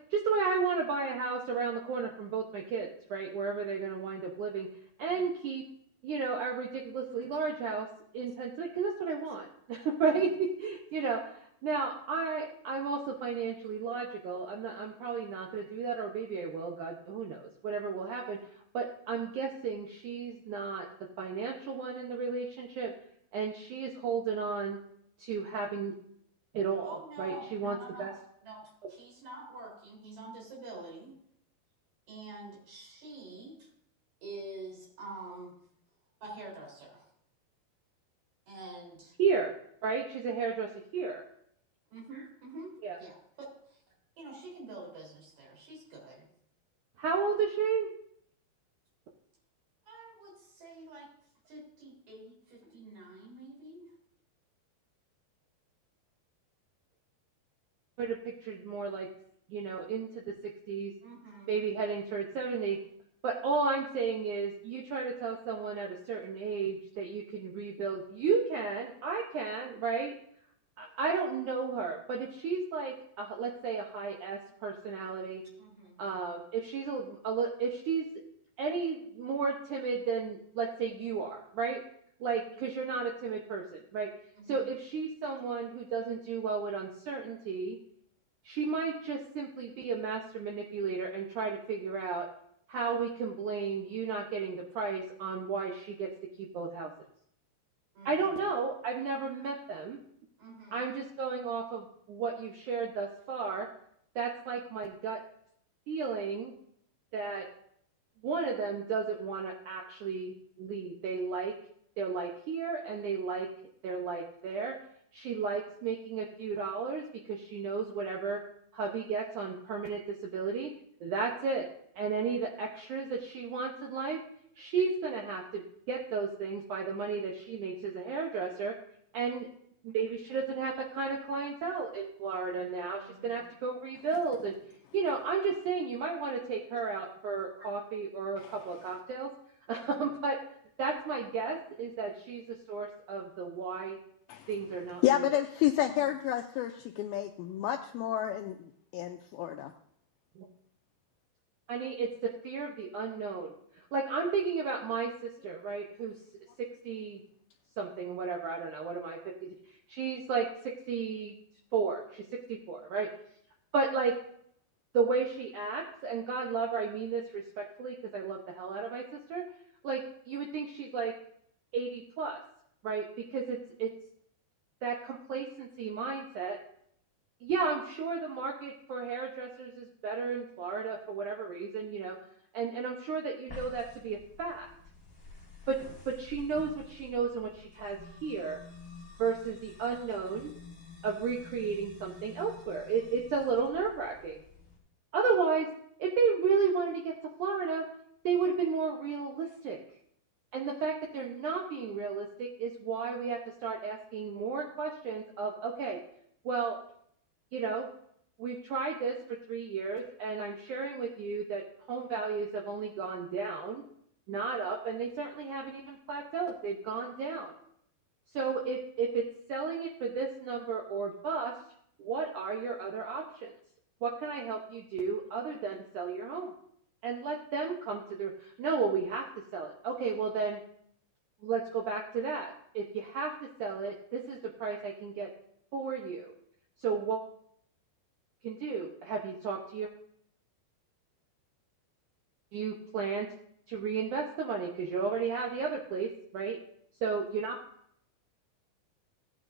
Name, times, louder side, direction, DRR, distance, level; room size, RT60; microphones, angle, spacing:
voice 1, 0.1-4.7 5.0-5.6 6.0-7.9 8.1-10.3 10.6-18.4 18.7-20.9 21.2-22.9 23.3-24.8 25.2-25.9 26.5-28.1 39.2-39.5 39.8-41.2 42.8-43.0 47.0-47.9 58.0-59.1 59.5-60.3 60.7-60.9 61.5-62.8 63.2-70.1 70.8-75.4 76.0-78.1 78.6-81.8 82.2-84.1 84.5-87.8 88.4-92.3 92.7-96.1 96.4-96.9 98.1-100.0 100.7-103.7 104.2-105.2 105.9-106.5 107.1-107.5 108.2-111.5 112.0-113.5 113.8-114.8 115.1-118.4 118.7-120.0 120.3-120.7 121.0-121.7 122.0-124.2 124.6-128.7 129.1-129.5 129.8-134.5 134.9-139.3 139.7-140.4 140.8-144.0 144.5-145.2 150.4-150.5 151.7-152.1 152.4-156.1 156.6-157.2 157.8-159.5 159.9-161.3 161.7-162.2 162.5-163.1 163.7-164.1 164.9-169.4 169.8-170.0 170.3-171.1 171.7-172.4 172.8-173.9 174.8-176.6 177.4-182.2 182.5-184.7 185.7-185.8 186.2-188.6 189.2-190.5 191.0-194.4 195.1-195.7 196.0-197.1 197.4-197.8 198.2-199.8 200.5-206.0 206.5-206.8 207.5-207.9 208.4-211.6 211.9-213.8 214.3-217.5 218.3-219.2 219.5-221.5 222.0-223.5 224.0-226.5 227.0-229.3 229.5-230.6 231.4-233.3 233.6-235.3 235.7-236.3 236.8-237.2 238.4-239.9 242.5-243.3 243.7-246.6 247.0-247.6, right 5 dB, 85° right, 0 dB, 1.7 m, -33 dB
voice 2, 26.8-31.1 32.1-33.7 34.2-35.5 36.2-37.1 38.5-39.1 41.9-42.7 43.0-43.8 44.2-46.2 49.8-51.1 51.5-53.9 61.0-61.6 70.8-70.9 75.6-76.0 82.6-82.7 84.4-84.7 97.9-98.4 100.4-100.9 133.0-133.5 137.6-137.7 145.9-146.2, right 2 dB, 45° right, -2 dB, 4.7 m, -47 dB
voice 3, 145.0-149.7, left 12 dB, 85° left, 4 dB, 2.1 m, -30 dB
Bluebottle in bottle, 183.5-194.8, left 4 dB, 10° left, 2.8 m, -50 dB
16.0 x 8.9 x 2.6 m, 0.67 s
omnidirectional pair, 4.8 m